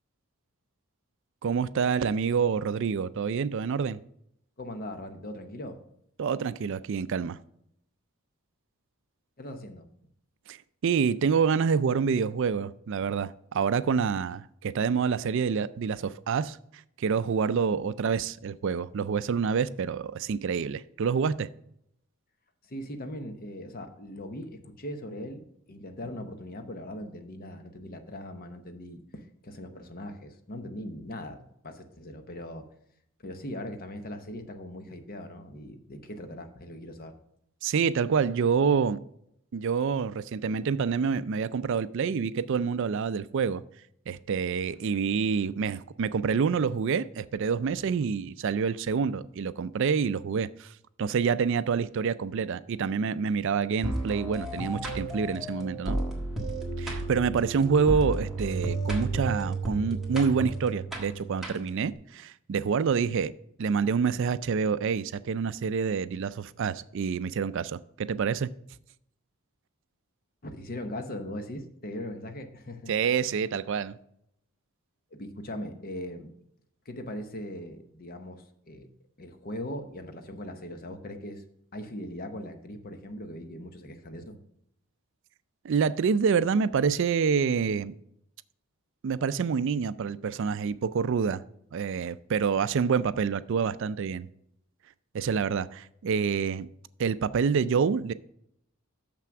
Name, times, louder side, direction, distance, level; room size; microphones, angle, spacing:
voice 1, 1.4-4.0 6.2-7.4 10.5-10.6 10.8-16.6 17.0-21.5 37.6-39.0 39.5-43.6 44.1-50.7 51.0-56.0 56.8-63.3 63.6-68.5 72.9-74.0 85.6-87.9 89.0-91.4 91.7-94.3 95.1-96.7 97.0-98.1, right 6 dB, 55° right, 0.3 m, -27 dB
voice 2, 4.6-5.8 9.4-9.9 22.6-32.7 33.2-37.1 70.4-72.9 75.1-76.3 76.9-78.9 79.2-81.4 81.7-84.4, left 1 dB, 40° left, 0.8 m, -40 dB
sound 1, 53.8-61.9, right 2 dB, ahead, 1.5 m, -33 dB
6.7 x 5.9 x 5.9 m
head